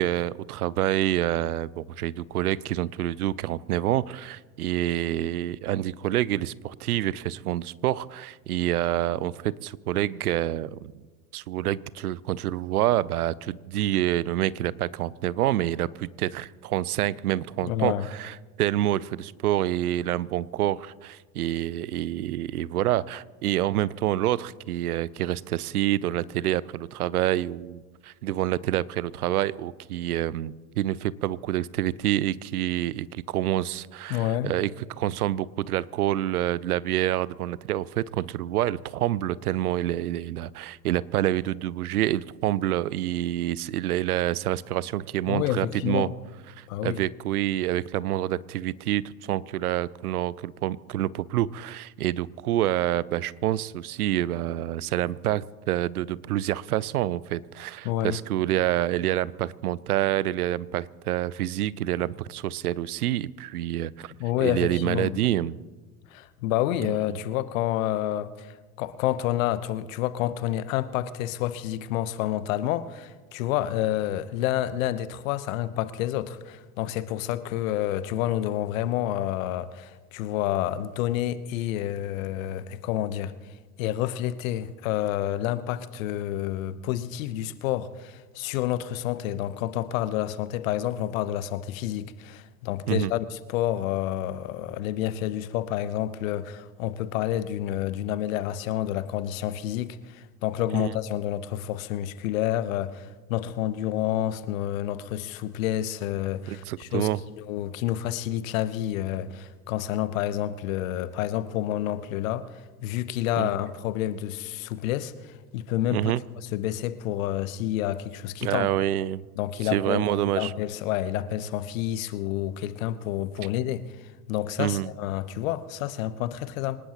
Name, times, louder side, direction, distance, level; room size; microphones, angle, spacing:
voice 1, 0.0-10.9 11.3-34.7 35.0-46.1 46.6-64.1 64.4-65.6 66.8-67.2 92.9-93.1 100.7-100.9 106.5-107.2 113.4-113.5 115.9-116.2 118.4-119.2 119.7-120.5 124.6-124.9, right 13 dB, 70° right, 0.7 m, -27 dB
voice 2, 17.7-18.1 34.1-34.5 45.3-46.1 46.7-47.0 57.8-58.2 64.2-65.2 66.1-116.1 116.5-118.7 119.4-126.8, left 12 dB, 60° left, 1.1 m, -29 dB
25.0 x 19.0 x 3.0 m
figure-of-eight pair, 80°, 46 cm